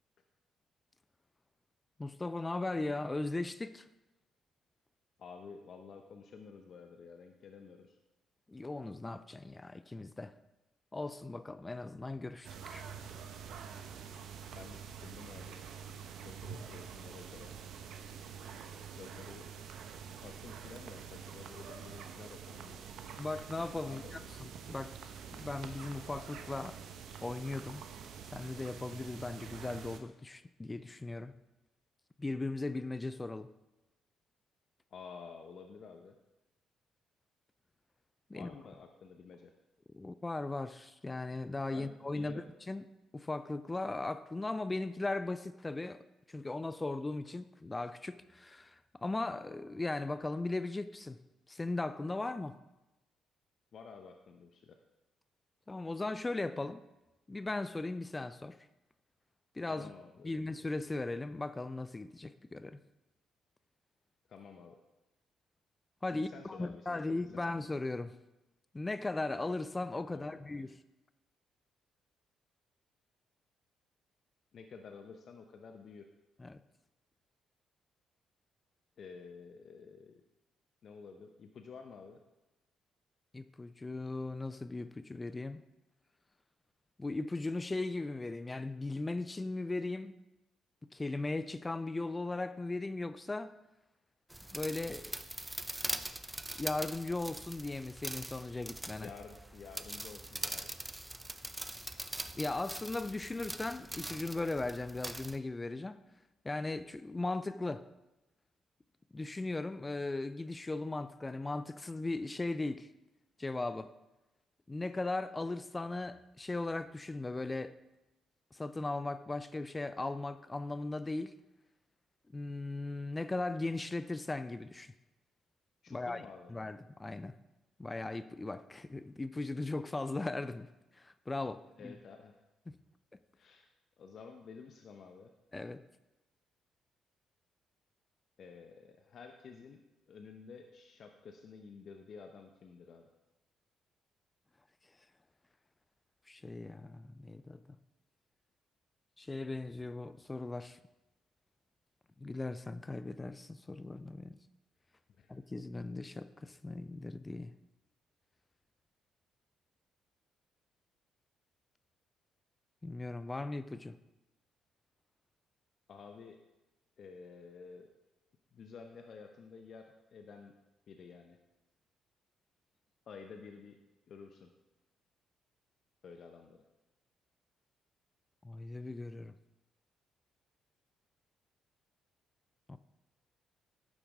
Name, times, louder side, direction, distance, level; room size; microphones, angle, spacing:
voice 1, 2.0-3.9 8.5-10.4 10.9-12.9 23.2-24.9 25.3-26.8 27.2-27.9 28.3-31.3 32.2-33.5 38.3-38.5 39.9-42.8 43.1-46.0 46.3-51.2 51.5-52.6 55.7-56.8 57.3-58.6 59.5-59.9 60.2-62.8 66.0-68.2 68.7-70.8 76.4-76.6 83.3-85.6 87.0-90.1 90.9-93.5 94.5-95.2 96.6-99.1 102.4-106.0 106.4-107.8 109.1-112.9 113.4-113.9 114.7-117.8 118.5-121.4 122.3-124.9 125.9-126.2 126.5-127.3 127.8-130.7 130.9-131.9 132.7-132.8 135.5-135.8 146.3-147.6 149.2-150.8 152.2-154.4 155.3-157.5 162.8-164.0 178.4-179.3 182.7-182.8, left 2 dB, 25° left, 0.5 m, -38 dB
voice 2, 5.2-8.0 14.5-15.6 16.2-17.6 19.0-19.5 20.2-22.9 23.8-24.4 34.9-36.2 38.3-39.5 41.7-42.5 53.7-54.8 59.7-60.4 64.3-64.8 66.1-67.5 70.1-70.5 74.5-76.1 79.0-80.2 80.8-82.2 98.9-100.7 125.8-126.5 131.8-132.4 133.3-133.7 134.0-135.3 138.4-143.1 155.2-155.3 165.9-166.4 167.0-167.9 168.5-170.6 170.9-171.4 173.1-173.8 174.1-174.5 176.0-176.6, left 5 dB, 60° left, 0.8 m, -51 dB
Sweden - Frozen Lake Ambience, 12.4-30.0, right 7 dB, 70° right, 0.9 m, -47 dB
sound 1, 94.3-105.4, right 1 dB, 10° right, 0.7 m, -42 dB
11.5 x 8.8 x 3.7 m
hypercardioid pair, 50°, 0 cm